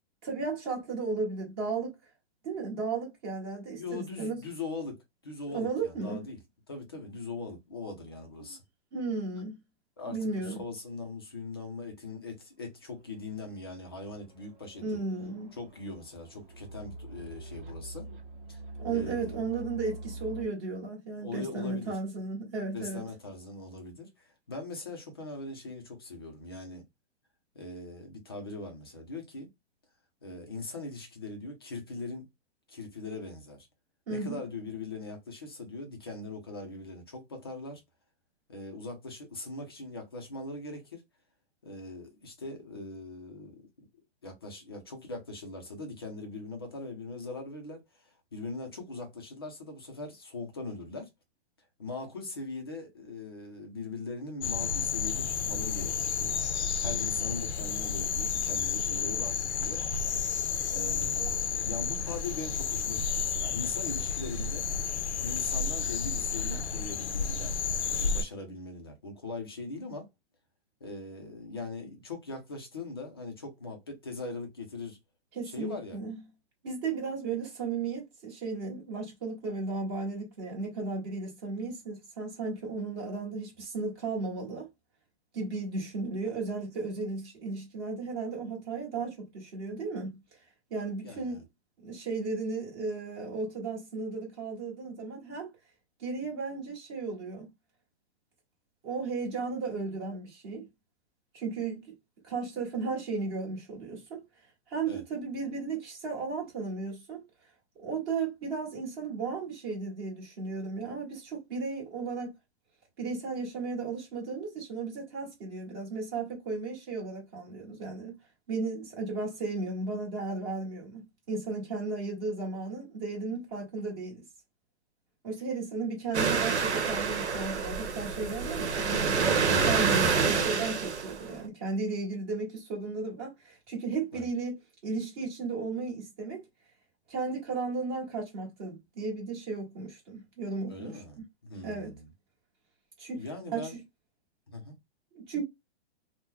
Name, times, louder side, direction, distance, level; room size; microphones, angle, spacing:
voice 1, 0.2-2.0 2.4-4.4 5.5-6.2 8.4-8.6 8.9-9.6 10.1-10.6 14.8-15.5 18.8-23.0 34.1-34.4 75.3-76.2 76.6-84.7 85.3-90.1 90.7-91.4 91.8-95.5 96.0-97.5 98.8-100.7 101.3-101.9 102.2-104.2 104.7-107.2 107.8-112.3 113.0-118.2 118.5-121.0 121.3-124.2 125.2-134.5 134.8-136.4 137.1-141.0 141.6-141.9 143.0-143.2 143.5-143.7 145.1-145.4, right 4 dB, 25° right, 1.1 m, -35 dB
voice 2, 3.8-6.4 6.7-8.6 10.0-15.0 15.5-18.1 18.5-18.6 18.9-19.4 21.2-21.9 22.7-26.8 27.5-29.5 30.2-32.3 32.7-33.7 34.1-37.8 38.5-41.0 41.6-43.6 44.2-51.1 51.8-56.4 56.8-59.8 60.2-60.4 60.7-64.7 65.2-70.1 70.8-75.0 75.4-76.0 91.0-91.4 104.9-105.0 128.9-129.1 134.1-134.3 140.7-142.1 143.2-143.8 144.5-144.8, left 3 dB, 25° left, 0.4 m, -41 dB
sound 1, 13.2-20.5, right 2 dB, 50° right, 1.0 m, -45 dB
taman negara laser crickets, 54.4-68.2, left 6 dB, 75° left, 0.6 m, -31 dB
sound 2, 126.1-131.3, right 5 dB, 85° right, 0.9 m, -27 dB
2.8 x 2.1 x 3.6 m
hypercardioid pair, 175°, 33 cm